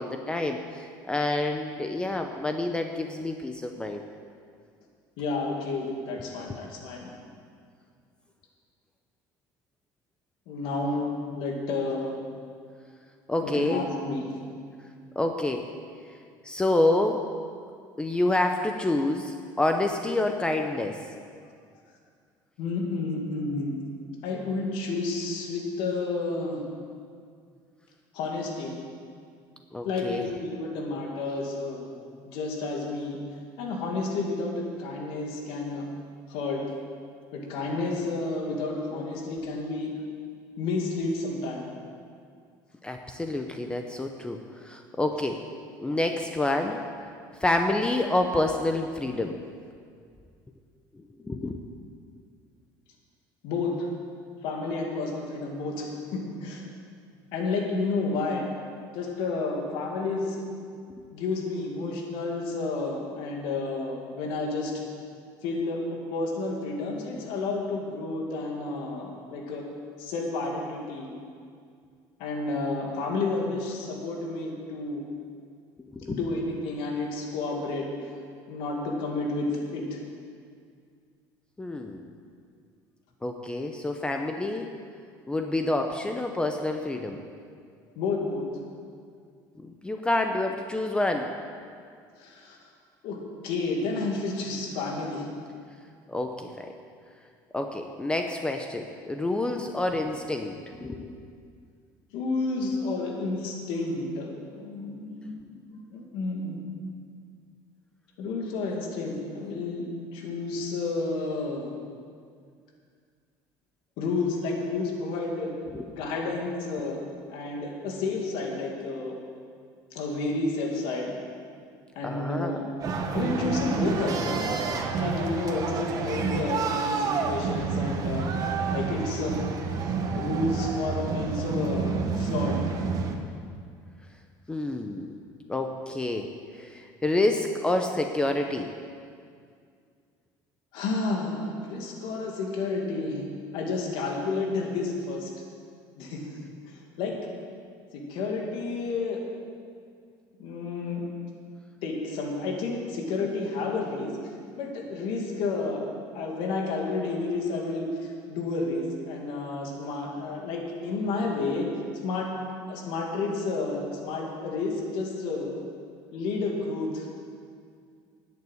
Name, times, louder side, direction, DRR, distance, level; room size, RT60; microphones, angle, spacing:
voice 1, 0.0-4.0 13.3-13.9 15.2-15.7 16.4-17.2 18.0-21.0 29.7-30.2 42.8-45.4 45.8-46.8 47.4-49.4 51.2-51.6 61.0-61.1 75.9-76.2 81.6-82.0 83.2-84.7 85.3-87.2 89.6-91.3 96.1-96.7 97.5-101.2 115.7-115.9 122.0-122.6 134.5-135.2 135.5-138.7, left 2 dB, 10° left, 4 dB, 0.7 m, -28 dB
voice 2, 5.2-7.1 10.5-11.0 11.3-12.2 13.4-14.3 22.6-23.9 24.2-26.7 28.1-28.8 29.8-31.9 32.3-33.2 33.6-35.9 36.3-36.6 37.3-39.9 40.6-41.7 53.4-53.9 54.4-56.6 57.3-58.4 58.9-60.4 61.1-64.8 65.4-69.6 70.0-71.1 72.2-75.0 76.1-77.9 78.5-80.0 88.0-88.5 92.2-92.6 93.0-93.2 93.4-95.2 102.1-105.6 105.9-106.6 108.2-109.9 110.1-111.7 114.0-115.5 115.9-117.0 117.3-119.2 119.9-121.1 122.0-122.6 123.1-124.6 125.0-128.3 128.7-129.4 129.8-132.6 140.7-143.3 143.5-145.3 146.0-146.3 146.6-147.1 147.9-149.2 150.4-151.0 151.8-154.1 154.6-155.8 156.1-161.7 162.0-162.3 162.7-165.5 166.1-167.1, left 3 dB, 75° left, 0 dB, 2.3 m, -31 dB
sound 1, 122.8-133.2, right 5 dB, 45° right, 1.3 m, -29 dB
11.5 x 8.4 x 8.1 m, 2.2 s
cardioid pair, 130°, 9 cm